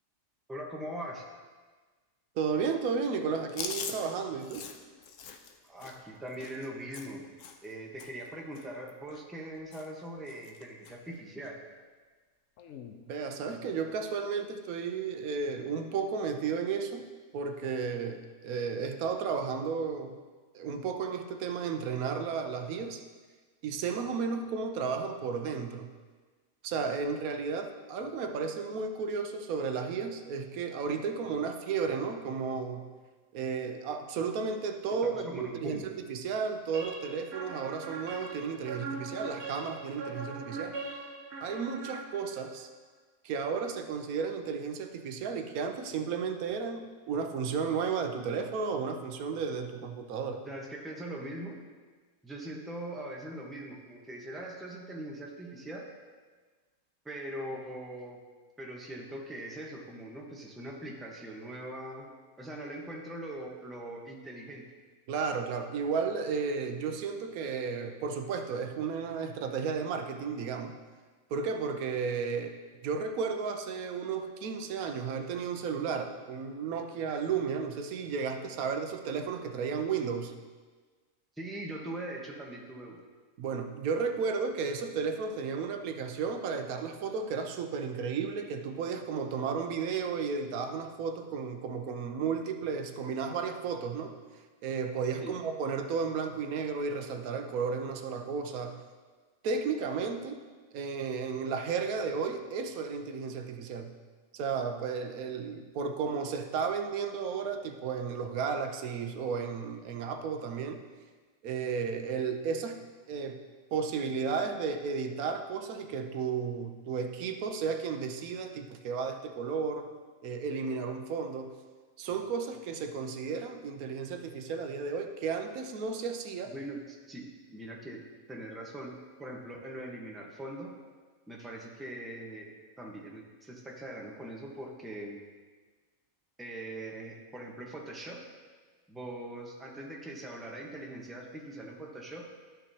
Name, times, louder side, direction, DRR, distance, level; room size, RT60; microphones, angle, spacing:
voice 1, 0.5-1.3 5.6-7.2 7.6-11.6 35.0-35.9 50.4-51.6 52.2-55.9 57.0-58.2 58.6-62.1 62.4-64.6 81.4-83.0 95.2-95.3 126.5-128.0 128.3-130.7 131.3-135.3 136.4-138.2 138.9-142.3, right 1 dB, ahead, -2 dB, 0.8 m, -41 dB
voice 2, 2.4-4.7 13.1-17.0 17.3-20.2 20.5-23.0 23.6-25.9 26.6-32.9 33.3-40.8 41.4-42.7 43.2-50.4 65.1-70.8 71.3-72.6 72.8-80.4 83.4-94.2 94.6-98.8 99.4-100.4 100.7-103.9 104.3-110.8 111.4-113.4 113.7-119.9 120.2-121.6 122.0-126.5, right 5 dB, 80° right, 6 dB, 1.1 m, -33 dB
Chewing mastication, 3.5-7.7 8.0-8.3 8.5-9.5 9.7-10.0 10.3-11.0 11.4-11.5 12.6-13.0, left 6 dB, 70° left, 1.0 m, -43 dB
sound 1, 36.7-42.6, right 3 dB, 50° right, 1.0 m, -41 dB
12.5 x 6.1 x 2.8 m, 1.4 s
omnidirectional pair, 1.5 m